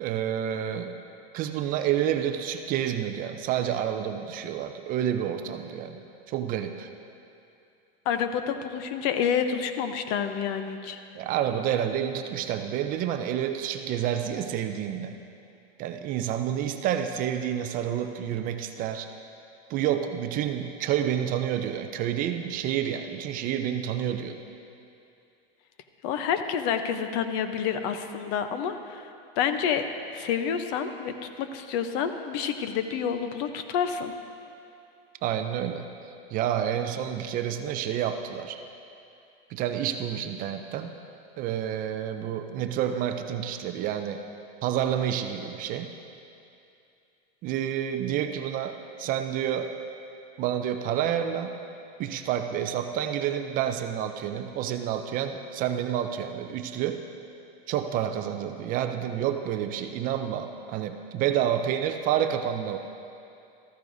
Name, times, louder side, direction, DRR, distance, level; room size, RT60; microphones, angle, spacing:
voice 1, 0.0-1.0 1.3-6.9 11.1-15.1 15.8-19.1 19.7-24.4 35.2-35.9 36.3-38.6 39.5-40.9 41.4-44.2 44.6-45.9 47.4-49.7 50.4-51.5 52.0-57.0 57.7-62.8, right 10 dB, 30° right, 7 dB, 0.4 m, -29 dB
voice 2, 8.1-11.0 26.0-29.1 29.4-29.8 30.1-34.1, left 7 dB, 45° left, 8 dB, 0.8 m, -28 dB
14.0 x 14.0 x 2.6 m, 2.6 s
supercardioid pair, 145°, 31 cm